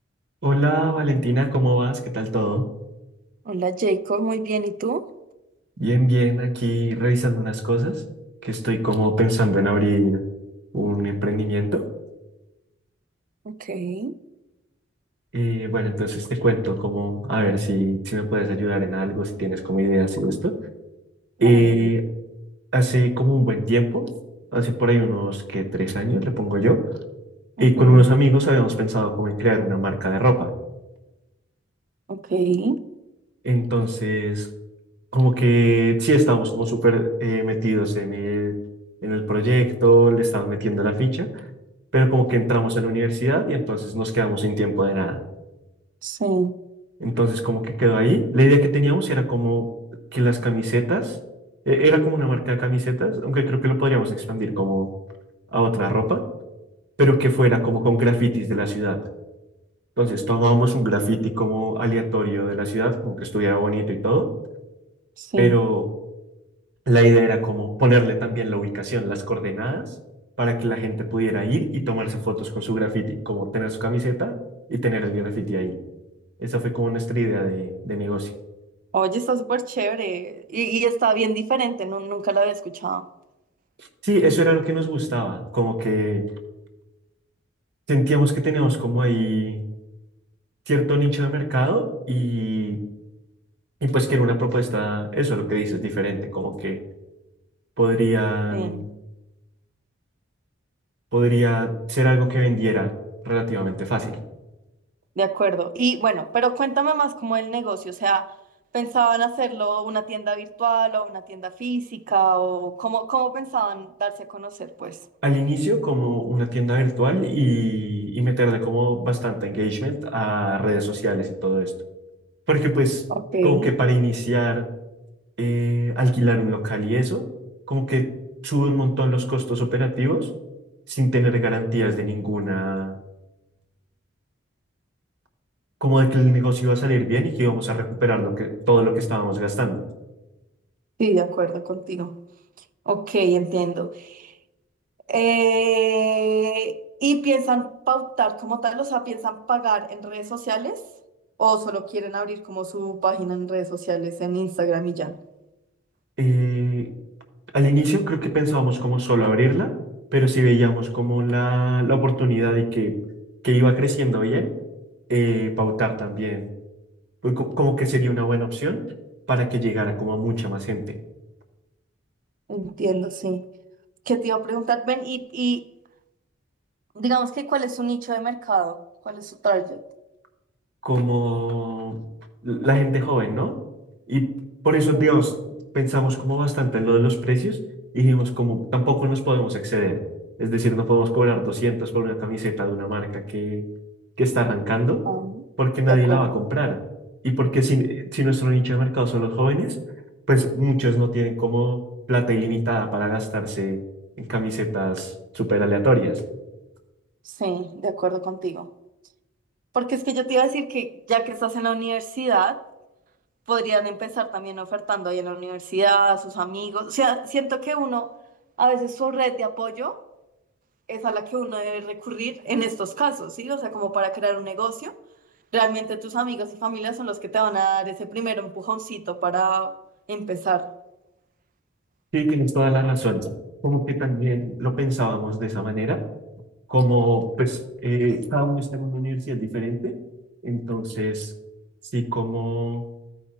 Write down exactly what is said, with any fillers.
Hola Valentina, ¿cómo vas? ¿Qué tal todo? Hola Jacob, muy bien. ¿Y tú? Bien, bien, aquí revisando unas cosas que estoy como pensando en abrir un emprendimiento. Ok. Eh, bueno, entonces te cuento como, a ver si, si me puedes ayudar en algo, si tienes como ideas y esto. A ver, dime. Eh, hace como un buen tiempo, hace por ahí unos, que tres años, le pongo yo, eh, con unos Ujú. amigos habíamos pensado como en crear una marca de ropa. Ok. Entonces, como que sí estamos como súper eh, metidos en el, en el proyecto, le estamos metiendo la ficha, pero como que entramos en la universidad y entonces nos quedamos sin tiempo de nada. Sí. Entonces, como que quedó ahí. La idea que teníamos era como que las camisetas, eh, era como una marca de camisetas, aunque creo que lo podríamos expandir como a otra ropa, pero que fuera como con grafitis de la ciudad. Entonces, tomábamos un grafiti como aleatorio de la ciudad, como que estuviera bonito y todo, Sí. pero la idea era como ponerle también la ubicación, las coordenadas, para que la gente pudiera ir y tomarse fotos con su graffiti, como tener su camiseta y tener el graffiti ahí. Esa fue como nuestra idea de, de negocio. Oye, está súper chévere. Y, y está bien diferente, no, nunca la había escuchado. Sí, eso era lo que nos gustaba, como que sentíamos que teníamos como ahí cierto nicho de mercado y, y pues que era una propuesta, eso lo que dices, diferente, como que Sí. podrían, podría ser algo que vendiera relativamente fácil. De acuerdo. Y bueno, pero cuéntame más como el negocio. O sea, ¿pensaban hacerlo una tienda virtual o una tienda física? ¿O cómo, cómo pensaban darse a conocer, pues? Al inicio como una tienda virtual y, y meterle como bastante engagement a redes sociales y todo esto. Porque pues Ok. como que para iniciar, eh, alquilar un local y eso, como que sube un montón los costos operativos sin tener garantías de ninguna, como de que el negocio iba a salir bien y que íbamos a recuperar lo que, todo lo que estábamos gastando. Sí, de acuerdo contigo. Ok, entiendo. Eh, ¿y piensan pautar como tal? O sea, ¿piensan pagar en redes sociales? ¿O solo quieren abrir como su página en redes sociales, en Instagram y ya? Eh, Al inicio creo que pensábamos como solo abrirla, pero si veíamos como la, la oportunidad y que, que iba creciendo bien, eh, pautar también, pues, co- como que sería una buena opción para que llegara como a mucha más gente. Entiendo, sí. ¿Qué te iba a preguntar? Ven, y, y digamos que ¿cuál es su nicho de mercado? ¿Cuál es su target? Como la gente joven, ¿no? Y por eso, digamos, pensamos como bastante en lo de los precios y dijimos como tampoco nos podemos exceder. Es decir, no podemos cobrar doscientos por una camiseta de una marca que, que está arrancando Ah, porque de nadie la va a acuerdo. comprar. Y porque si, si nuestro nicho de mercado son los jóvenes, pues muchos no tienen como plata ilimitada para gastarse en camisetas súper aleatorias. Sí, de acuerdo contigo. Porque es que yo te iba a decir que ya que estás en la universidad, podrían empezar también ofertando ahí en la universidad, a sus amigos. O sea, siento que uno, a veces su red de apoyo es a la que uno debe recurrir en estos casos, ¿sí? O sea, como para crear un negocio, realmente tus amigos y familia son los que te van a dar ese primer empujoncito para empezar. Sí, tienes toda la razón. Como que también lo pensábamos de esa manera, como pues eh, cada uno está en una universidad diferente, entonces sí, como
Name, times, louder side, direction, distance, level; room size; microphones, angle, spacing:
voice 1, 0.4-2.6 5.8-8.0 8.4-10.2 10.7-11.8 15.3-20.6 21.4-22.0 22.7-24.1 24.5-26.8 27.6-30.5 33.4-34.5 35.1-38.6 39.0-41.4 41.9-45.2 47.0-49.7 50.1-51.1 51.7-54.9 55.5-56.2 57.0-59.0 60.0-64.3 65.4-65.9 66.9-69.9 70.4-74.3 74.7-75.8 76.4-78.3 84.0-86.3 87.9-89.6 90.7-92.8 93.8-96.8 97.8-98.9 101.1-102.9 103.2-104.2 115.2-121.7 122.5-123.0 123.4-124.7 125.4-127.3 127.7-128.1 128.4-130.3 130.9-133.0 135.8-139.8 156.2-156.9 157.5-159.7 160.1-162.9 163.4-164.5 165.1-166.5 167.2-168.8 169.3-171.0 180.8-182.0 182.4-183.6 184.1-184.3 184.6-187.6 187.9-190.0 190.4-193.6 194.2-195.0 195.6-196.8 197.2-199.7 200.3-201.8 202.1-203.8 204.2-206.2 232.1-233.2 233.6-236.0 236.7-239.9 240.4-241.3 241.9-242.8, right 1 dB, 60° right, 1.1 m, -21 dB
voice 2, 3.5-5.1 13.5-14.2 21.4-21.9 27.6-28.1 32.1-32.8 46.0-46.5 65.2-65.6 78.9-83.0 98.5-98.8 105.2-108.3 108.7-115.0 123.3-123.7 141.0-142.2 142.9-144.3 145.1-150.8 151.4-155.2 172.5-173.4 174.1-175.6 177.0-178.8 179.1-179.8 184.9-185.0 195.1-195.3 195.9-196.4 207.4-208.7 209.7-212.6 213.5-218.1 218.6-220.0 220.9-225.0 225.5-229.8 230.1-230.7, right 5 dB, 45° right, 0.4 m, -24 dB
12.5 x 4.8 x 4.2 m
head